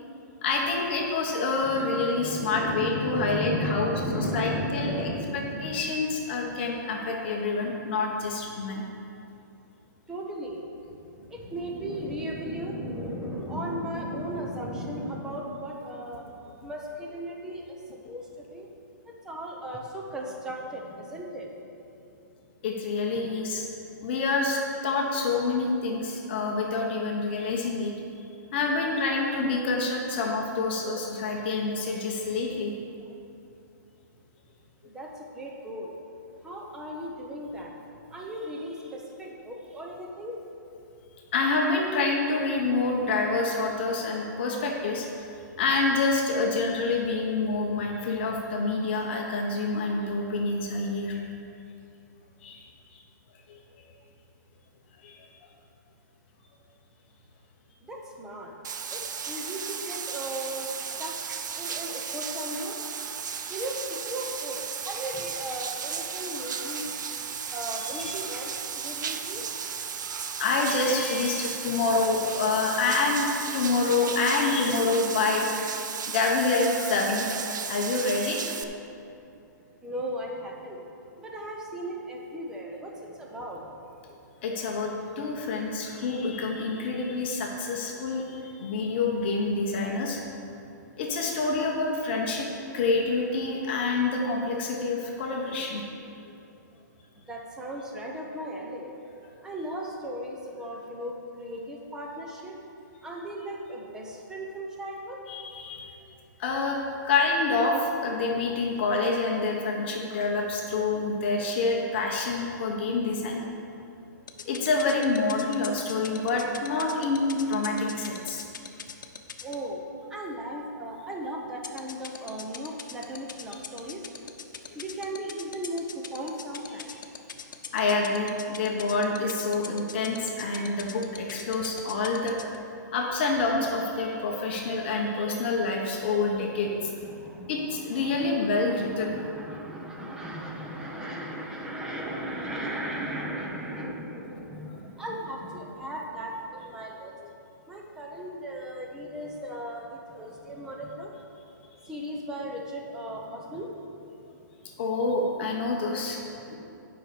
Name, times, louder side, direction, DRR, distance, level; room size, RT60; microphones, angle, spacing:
voice 1, 0.4-3.9 4.3-8.9 22.6-23.7 24.0-27.9 28.5-32.7 41.3-45.3 45.6-51.2 52.4-52.6 52.9-53.0 53.5-53.6 55.0-55.3 68.0-68.1 70.4-73.3 73.5-75.5 76.1-77.2 77.7-78.4 84.4-90.2 91.0-92.5 92.7-95.8 105.3-105.9 106.4-106.8 107.0-113.4 114.5-118.4 127.7-132.4 132.9-136.9 137.5-139.2 154.8-156.2, left 3 dB, 35° left, 0 dB, 1.0 m, -27 dB
voice 2, 1.6-5.9 6.4-6.8 10.1-16.3 16.6-17.8 18.1-18.7 19.0-21.5 34.8-35.9 36.4-37.7 38.1-40.3 57.8-58.6 58.9-61.2 61.6-62.8 63.5-66.9 67.5-69.4 79.8-80.8 81.2-83.6 97.2-99.0 99.4-102.6 103.0-105.2 110.2-110.3 119.4-119.8 120.1-124.1 124.7-126.9 136.2-136.5 136.8-138.3 138.6-147.2 147.7-151.1 151.8-153.8 154.2-154.4 156.4-156.5, equal, 5° right, -1 dB, 0.7 m, -36 dB
Bathtub (filling or washing), 58.6-78.6, right 7 dB, 70° right, 0.6 m, -35 dB
sound 1, 114.3-119.5 121.6-132.6, left 7 dB, 80° left, 0.8 m, -39 dB
9.0 x 5.4 x 6.8 m, 2.7 s
hypercardioid pair, 170°, 10 cm